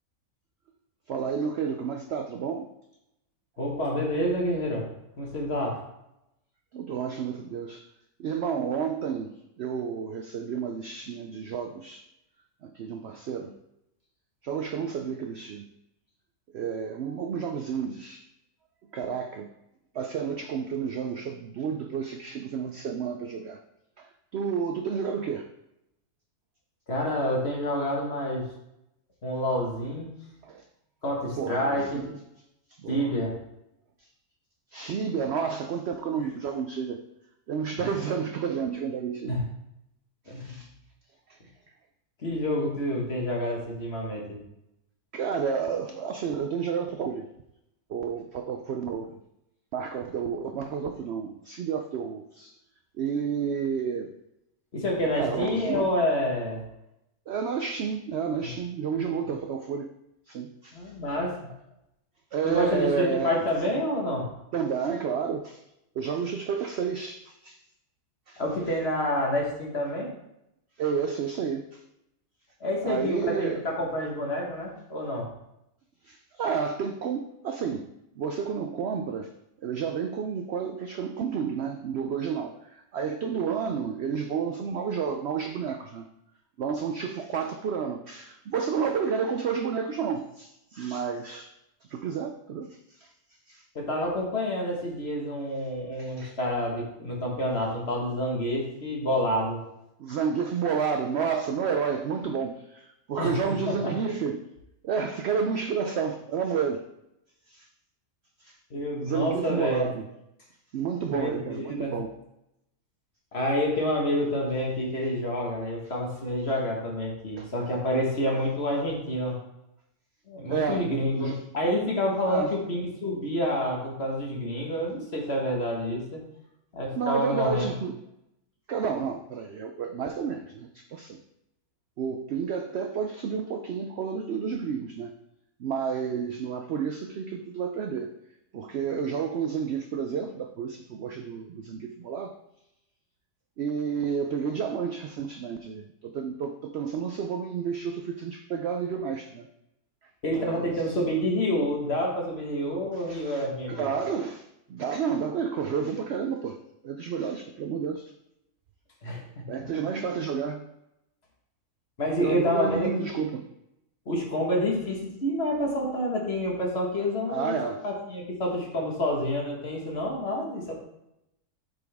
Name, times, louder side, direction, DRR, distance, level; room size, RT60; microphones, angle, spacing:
voice 1, 1.1-2.7 6.7-7.8 8.2-12.0 12.6-13.6 14.4-15.7 16.5-18.2 18.9-19.5 19.9-23.6 24.0-25.5 30.4-30.6 31.4-32.2 32.7-33.1 34.0-34.1 34.7-37.0 37.5-39.4 40.3-40.7 41.3-41.4 45.1-47.3 47.9-49.2 49.7-52.5 53.0-54.1 55.0-55.9 57.3-59.9 60.3-60.9 62.3-63.5 64.5-65.6 66.0-67.6 68.3-68.4 70.8-71.8 72.8-73.6 76.0-77.9 78.2-79.3 79.6-86.1 86.6-91.5 91.9-93.1 93.5-93.7 95.9-96.4 100.0-104.5 104.8-106.8 107.5-107.7 108.4-108.6 109.0-110.1 110.7-112.1 117.4-117.7 118.3-118.4 120.5-120.9 121.2-121.4 122.3-122.5 126.9-128.0 128.7-131.2 132.0-135.1 135.6-138.1 138.5-142.3 143.6-149.5 150.3-151.2 152.9-158.1 159.5-160.6 162.2-163.4 167.3-167.9, right 6 dB, 75° right, 5 dB, 0.6 m, -31 dB
voice 2, 3.6-4.9 5.2-5.8 26.9-28.4 29.2-30.1 31.0-32.0 32.9-33.3 39.3-39.4 40.3-40.6 42.2-44.4 54.7-56.6 58.4-58.5 60.7-61.5 62.4-64.3 68.4-70.1 72.6-75.3 93.7-99.6 103.2-103.9 108.7-109.9 111.0-112.0 113.3-119.4 120.3-126.2 126.7-127.7 150.2-153.9 159.0-159.5 162.0-162.9 164.0-167.6 167.8-170.7, equal, 40° left, -1 dB, 1.7 m, -28 dB
8.1 x 5.3 x 3.5 m, 0.84 s
omnidirectional pair, 1.7 m